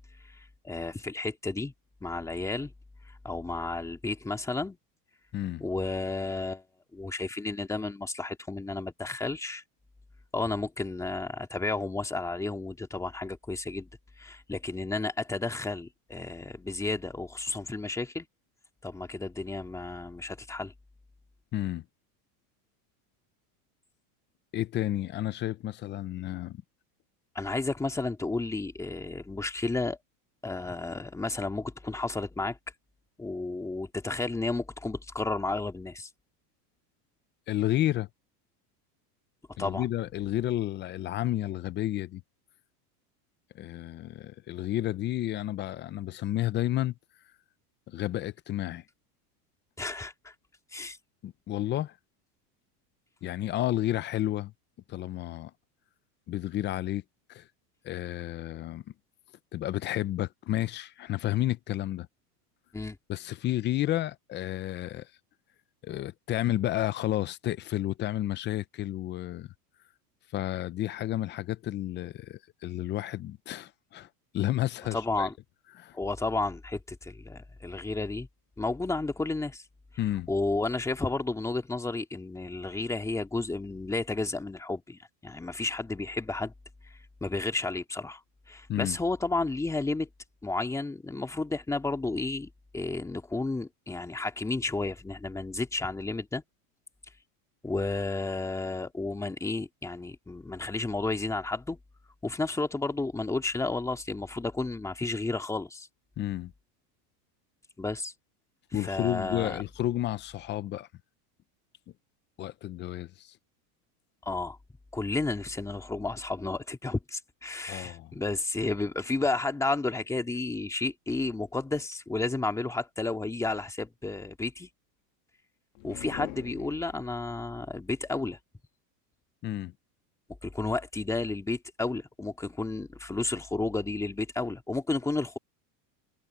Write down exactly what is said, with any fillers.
آه، في الحتة دي مع العيال او مع البيت مثلا، امم. و... وشايفين ان ده من مصلحتهم ان انا ما اتدخلش، اه انا ممكن آه، اتابعهم واسال عليهم، ودي طبعا حاجه كويسه جدا. لكن ان انا اتدخل آه، بزياده وخصوصا في المشاكل، طب ما كده الدنيا ما مش هتتحل. امم. ايه تاني؟ انا شايف مثلا آه، انا عايزك مثلا تقول لي آه، مشكله آه، مثلا ممكن تكون حصلت معاك وتتخيل ان هي ممكن تكون بتتكرر مع اغلب الناس. الغيرة. اه طبعا. الغيرة الغيرة العامية الغبية دي. آه، الغيرة دي انا ب... انا بسميها دايما غباء اجتماعي. والله. يعني اه الغيرة حلوة طالما بتغير عليك، آه، تبقى بتحبك، ماشي، احنا فاهمين الكلام ده. مم. بس في غيرة آه، آه، تعمل بقى خلاص تقفل وتعمل مشاكل و... فدي حاجة من الحاجات اللي, اللي الواحد لمسها وطبعا شوية. هو طبعا حته ال- الغيره دي موجوده عند كل الناس، امم. وانا شايفها برضو من وجهة نظري ان الغيرة هي جزء من لا يتجزأ من الحب، يعني يعني ما فيش حد بيحب حد ما بيغيرش عليه بصراحة. بس امم. هو طبعا ليها ليميت معين، المفروض احنا برضو ايه, إيه نكون يعني حاكمين شوية في ان احنا ما نزيدش عن الليميت ده، و... ومن ايه يعني ما نخليش الموضوع يزيد عن حده. وفي نفس الوقت برضو ما نقولش لا والله اصل المفروض اكون ما فيش غيرة خالص. امم. بس ف والخروج الخروج مع الصحاب بقى وقت الجواز. اه كلنا نفسنا نخرج مع اصحابنا وقت الجواز. اه. بس بيبقى في بقى حد عنده الحكايه دي شيء ايه مقدس ولازم اعمله حتى لو هيجي على حساب بيتي، وفي حد بيقول لا انا البيت اولى. امم. ممكن يكون وقتي ده للبيت اولى، وممكن يكون فلوس الخروجه دي للبيت اولى، وممكن يكون الخروج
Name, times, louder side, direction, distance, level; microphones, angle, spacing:
voice 1, 0.3-1.7 2.0-2.7 3.2-4.8 5.6-6.6 6.9-9.6 10.3-13.9 14.2-18.3 18.8-20.7 27.4-30.0 30.4-32.6 33.2-36.1 39.6-39.9 49.8-50.3 50.7-51.0 62.7-63.0 74.9-75.3 75.9-78.3 78.6-79.6 80.3-86.5 87.2-88.2 88.5-90.1 90.4-96.4 97.6-101.8 102.2-105.9 107.8-108.1 108.7-109.6 114.3-114.6 114.9-124.7 125.8-128.4 130.4-135.4, left 3 dB, 5° left, 2.1 m, -32 dB
voice 2, 5.3-5.6 21.5-21.8 24.5-26.6 37.5-38.1 39.6-42.2 43.5-46.9 47.9-48.8 51.2-51.9 53.2-54.5 54.9-55.5 56.3-57.0 57.3-57.5 57.8-58.8 59.5-62.1 63.1-65.1 65.8-69.5 70.3-74.1 74.3-75.3 75.8-75.9 80.0-80.3 88.7-89.0 106.2-106.5 108.7-110.9 112.4-113.3 117.7-118.2 129.4-129.7, left 13 dB, 25° left, 0.6 m, -31 dB
sound 1, 125.8-127.3, left 23 dB, 55° left, 2.2 m, -43 dB
supercardioid pair, 145°, 46 cm